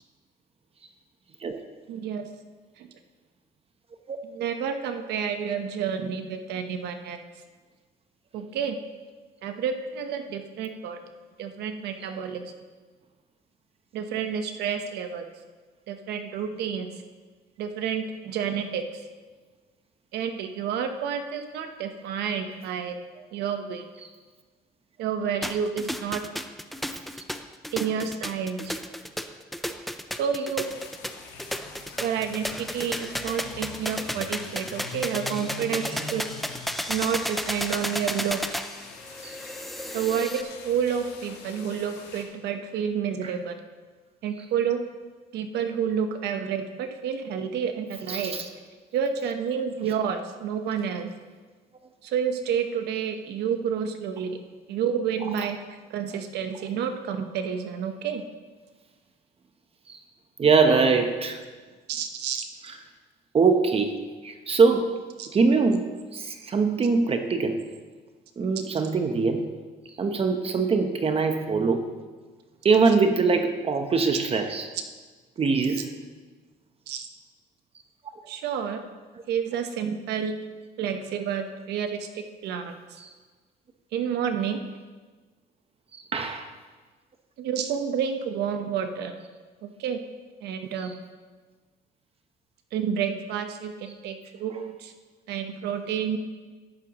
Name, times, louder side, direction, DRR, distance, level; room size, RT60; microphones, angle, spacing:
voice 1, 1.9-2.3 2.8-2.9 4.2-7.2 8.3-8.8 9.4-11.0 11.4-12.5 13.9-15.2 15.9-17.0 17.6-19.0 20.1-22.9 23.3-23.9 25.0-26.2 27.7-28.8 30.1-30.8 32.0-36.2 36.9-38.6 39.9-43.6 44.2-44.8 45.3-48.4 48.9-51.1 52.0-54.4 54.7-55.6 55.9-58.2 61.9-62.5 65.2-65.3 76.9-77.1 78.3-78.9 79.3-80.4 80.8-82.8 83.9-84.6 87.4-89.1 89.6-90.0 90.4-90.9 92.7-94.9 95.3-96.2, right 7 dB, 80° right, 6 dB, 1.1 m, -29 dB
sound 1, 25.4-40.4, equal, ahead, 0.5 m, -33 dB
sound 2, 30.6-42.2, left 4 dB, 90° left, 1.6 m, -43 dB
voice 2, 48.1-48.5 59.9-60.0 60.4-61.4 62.7-62.8 63.3-65.0 65.3-67.7 68.4-69.5 70.0-71.8 72.6-74.7 75.4-75.9 83.0-83.1 85.9-86.5, right 4 dB, 35° right, 6 dB, 0.9 m, -23 dB
13.5 x 11.0 x 3.0 m, 1.4 s
cardioid pair, 110°, 17 cm